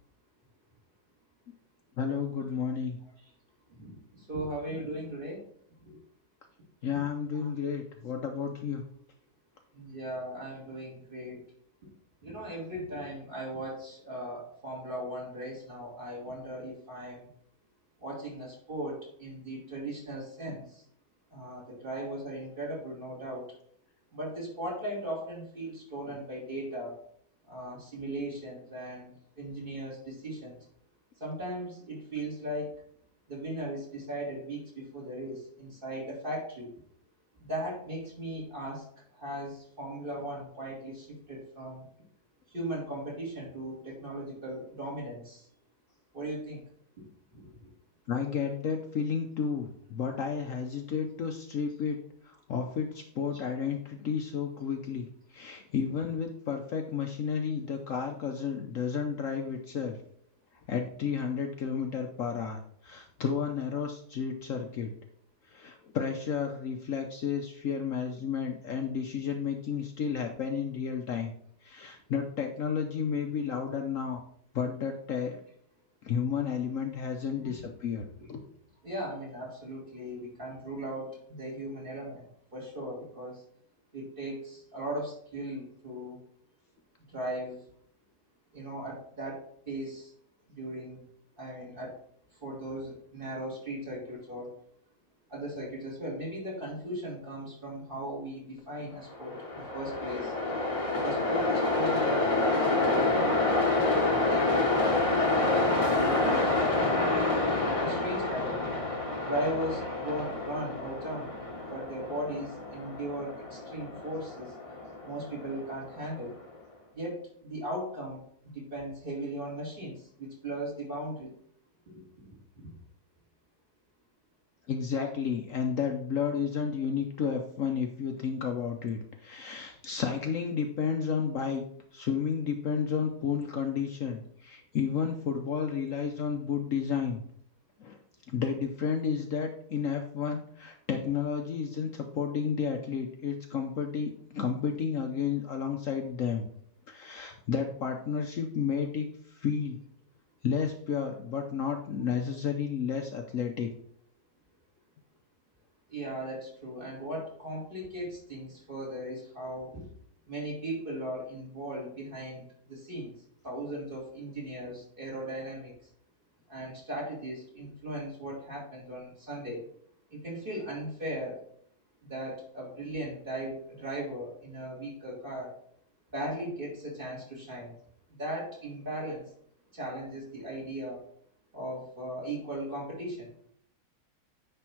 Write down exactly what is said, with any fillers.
Hello, good morning. So, how are you doing today? Yeah, I'm doing great. What about you? Yeah, I'm doing great. You know, every time I watch uh, Formula One race now, I wonder if I'm watching a sport in the traditional sense. Uh, the drivers are incredible, no doubt, but the spotlight often feels stolen by data, uh, simulations, and engineers' decisions. Sometimes it feels like the winner is decided weeks before the race inside a factory. That makes me ask, has Formula One quietly shifted from human competition to technological dominance? What do you think? I get that feeling too, but I hesitate to strip it of its sport identity so quickly. Even with perfect machinery, the car doesn't, doesn't drive itself at three hundred kilometers per hour through a narrow street circuit. Pressure, reflexes, fear management, and decision making still happen in real time. The technology may be louder now, but the te- human element hasn't disappeared. Yeah, I mean, absolutely. We can't rule out the human element for sure because it takes a lot of skill to drive, you know, at that pace during, I mean, at for those narrow street circuits or other circuits as well. Maybe the confusion comes from how we define a sport in the first place. If a sport is truly a practical game, like F one, it is freeze time. Drivers don't run or jump, but their bodies endure extreme forces most people can't handle. Yet the outcome depends heavily on machines, which blurs the boundary. Exactly, and that blood isn't unique to F one if you think about it. Cycling depends on bike, swimming depends on pool condition, even football relies on boot design. The difference is that in F one, technology isn't supporting the athlete, it's competing, competing against alongside them. That partnership made it feel less pure but not necessarily less athletic. Yeah, that's true. And what complicates things further is how many people are involved behind the scenes. Thousands of engineers, aerodynamics, and strategists influence what happens on Sunday. It can feel unfair that a brilliant dive, driver in a weaker car barely gets a chance to shine. That imbalance challenges the idea of uh, equal competition.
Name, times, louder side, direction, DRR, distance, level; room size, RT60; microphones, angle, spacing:
voice 1, 2.0-3.0 6.8-8.8 48.1-55.1 55.3-60.0 60.7-64.9 65.5-71.3 71.6-74.2 74.5-75.4 76.0-78.4 124.7-131.6 131.9-137.2 137.8-138.0 138.3-146.5 146.9-149.1 149.4-149.8 150.4-153.7, left 6 dB, 60° left, 4 dB, 1.0 m, -32 dB
voice 2, 4.3-5.4 5.9-6.0 6.9-7.0 7.3-7.5 9.7-11.4 12.2-17.3 18.0-20.6 21.3-23.4 24.1-26.9 27.5-30.6 31.2-32.7 33.3-36.7 37.4-38.8 39.2-41.8 42.5-45.4 46.1-46.6 47.3-47.5 77.4-77.5 78.2-78.3 78.8-83.4 83.9-86.2 87.1-87.6 88.5-90.1 90.6-91.0 91.4-91.9 92.4-94.5 95.3-99.4 99.7-100.3 100.9-103.6 104.3-105.0 105.3-107.0 107.8-108.8 109.3-111.3 111.7-114.5 115.0-116.4 116.9-118.2 118.5-121.3 121.9-122.3 155.9-159.8 160.3-163.1 163.4-165.7 166.5-169.6 170.1-171.3 172.1-175.5 176.1-177.7 178.2-179.2 179.7-181.0 181.5-183.3, right 1 dB, 35° right, -4 dB, 3.2 m, -38 dB
Train, 99.1-116.3, left 2 dB, 25° left, 1.1 m, -28 dB
9.7 x 3.5 x 4.5 m, 0.63 s
omnidirectional pair, 1.7 m